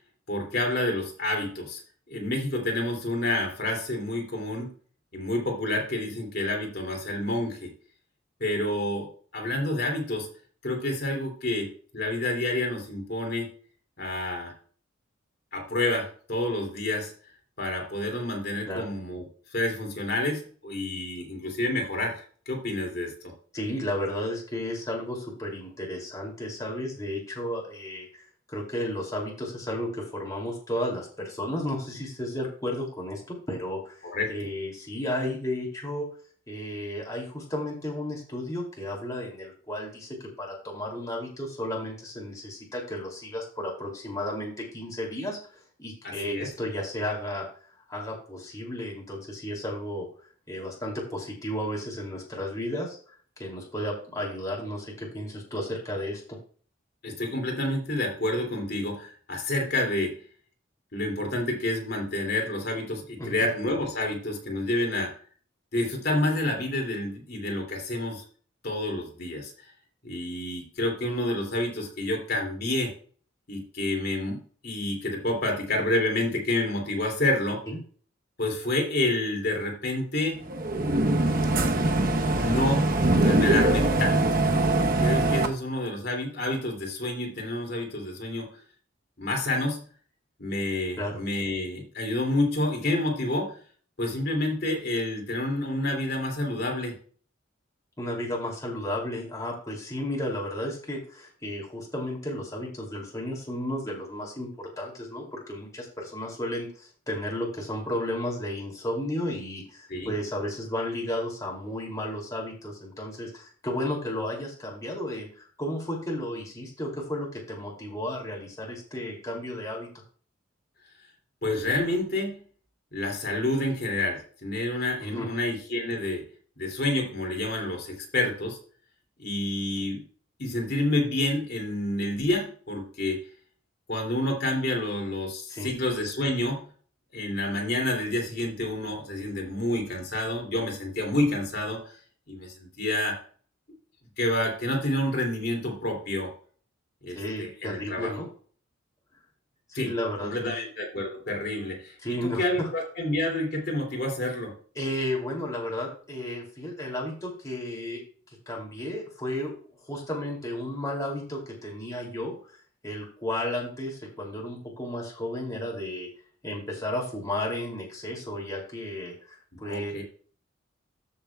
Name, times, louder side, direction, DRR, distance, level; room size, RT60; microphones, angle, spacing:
voice 1, 0.3-1.8 2.1-4.7 5.1-7.7 8.4-10.3 10.6-13.5 14.0-14.5 15.5-17.1 17.6-19.2 19.5-23.1 34.1-34.3 46.0-46.5 57.0-60.2 60.9-65.1 65.7-68.2 68.6-69.5 70.0-72.9 73.5-77.6 78.4-80.4 82.4-82.9 83.2-84.3 85.0-88.5 89.2-89.8 90.4-93.6 94.0-96.9 109.9-110.1 121.4-122.3 122.9-126.2 126.6-128.6 129.2-130.0 130.4-133.2 133.9-136.6 137.1-142.0 142.3-143.2 144.2-146.3 147.0-148.1 149.7-149.9 150.2-154.5 169.6-170.0, left 1 dB, 55° left, 1 dB, 2.7 m, -29 dB
voice 2, 23.5-36.0 36.5-47.5 47.9-50.1 50.5-53.0 53.4-56.4 63.2-63.3 77.7-77.8 91.0-91.2 98.0-119.9 125.0-125.3 135.5-135.7 147.1-148.3 149.8-150.6 152.0-152.7 154.8-158.0 158.5-159.5 159.9-166.1 166.4-170.0, left 1 dB, 20° left, -3 dB, 2.6 m, -33 dB
sound 1, 80.4-85.5, right 2 dB, 50° right, 1.0 m, -23 dB
14.0 x 6.9 x 2.3 m, 0.44 s
head